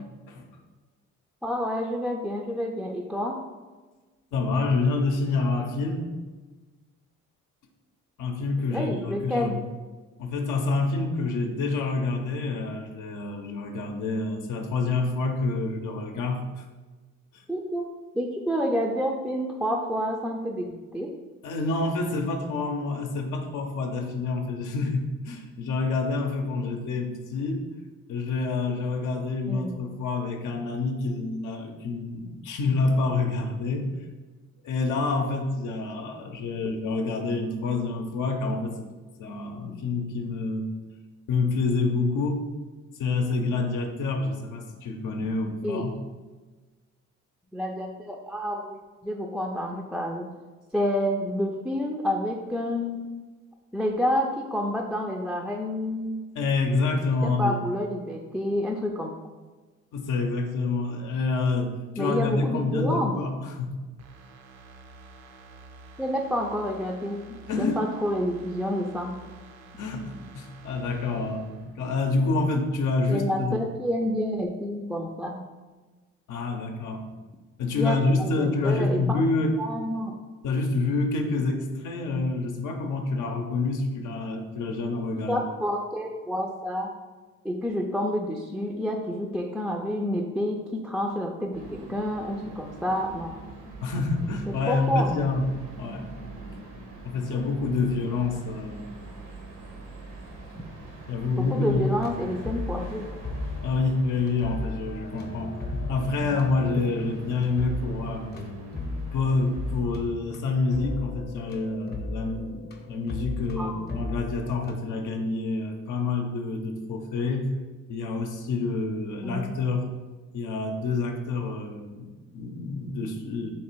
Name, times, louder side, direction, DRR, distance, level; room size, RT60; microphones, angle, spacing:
voice 1, 1.4-3.4 8.7-9.6 17.5-17.8 18.1-21.1 29.5-29.8 45.6-45.9 47.5-50.3 50.7-53.1 53.7-56.3 57.2-59.1 61.9-63.2 66.0-67.2 67.6-69.2 70.2-70.3 73.1-75.5 77.8-79.2 79.6-80.1 85.3-86.9 87.4-93.4 94.5-95.1 101.4-103.1 113.6-114.0 119.2-119.6, equal, ahead, 2 dB, 0.3 m, -29 dB
voice 2, 4.3-6.1 8.2-9.6 10.2-16.7 17.3-17.4 21.4-27.7 28.1-33.9 34.6-38.9 39.2-40.8 41.3-42.4 43.0-45.9 56.4-57.6 59.9-63.8 67.5-67.8 69.8-73.6 76.3-77.1 77.6-79.6 80.4-85.4 93.8-95.5 95.8-96.1 97.0-98.9 101.1-101.9 103.6-108.3 109.1-117.5 117.9-119.9 120.3-123.5, left 3 dB, 80° left, 3 dB, 0.6 m, -27 dB
dirty square, 64.0-72.7 73.0-73.1, right 2 dB, 60° right, 0.5 m, -49 dB
sound 1, 91.5-109.8, right 2 dB, 85° right, 1.1 m, -44 dB
sound 2, 101.7-114.7, left 3 dB, 35° left, 0.6 m, -36 dB
3.2 x 3.2 x 4.5 m, 1.3 s
cardioid pair, 90°, 30 cm